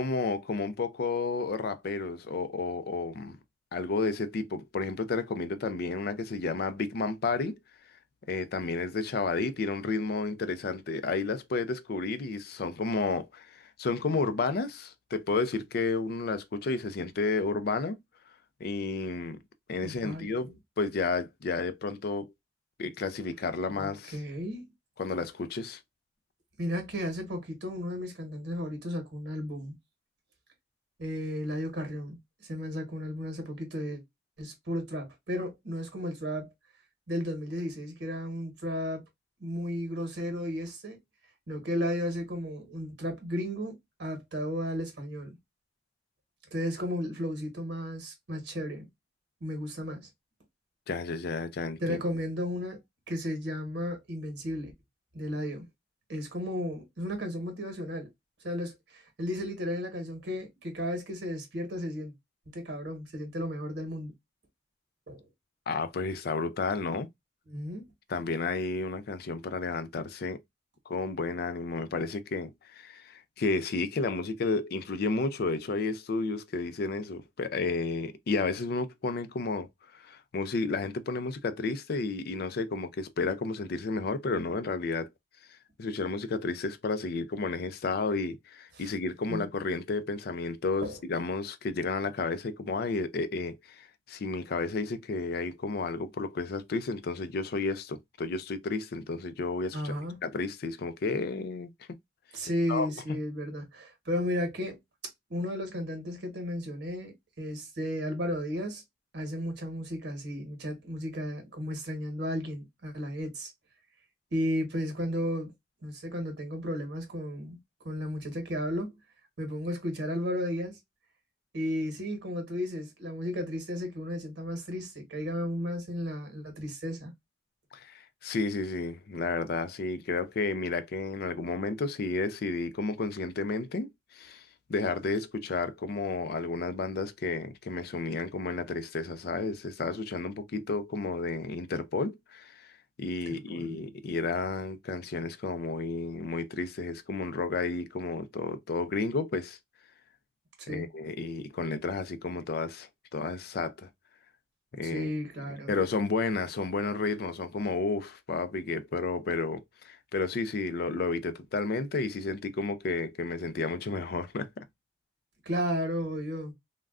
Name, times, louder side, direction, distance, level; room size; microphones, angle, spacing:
voice 1, 0.0-3.4 3.7-7.6 8.3-18.0 18.6-19.4 19.7-22.3 22.8-24.2 25.0-25.8 50.9-52.0 65.7-67.1 68.1-70.4 70.9-85.1 85.8-99.9 100.2-101.7 102.7-102.9 127.7-134.4 134.7-142.7 143.0-149.6 150.7-153.9 154.7-155.1 155.5-164.6, left 3 dB, 55° left, 0.4 m, -32 dB
voice 2, 19.8-20.4 23.8-24.7 26.6-29.7 31.0-34.0 34.4-36.5 37.1-39.0 39.4-41.0 41.5-45.4 46.5-48.9 49.4-50.1 51.8-52.8 53.1-54.7 55.1-55.7 56.1-58.1 58.4-62.1 62.5-64.1 65.1-65.2 67.5-67.8 88.7-88.9 89.3-89.4 90.8-91.0 99.7-100.2 102.3-104.8 105.3-108.8 109.1-113.5 114.3-115.5 115.8-117.6 117.8-118.9 119.4-120.8 121.5-127.1 143.3-143.8 150.6-150.9 154.8-155.7 165.4-166.5, equal, 65° right, 1.1 m, -34 dB
3.4 x 2.2 x 2.3 m
head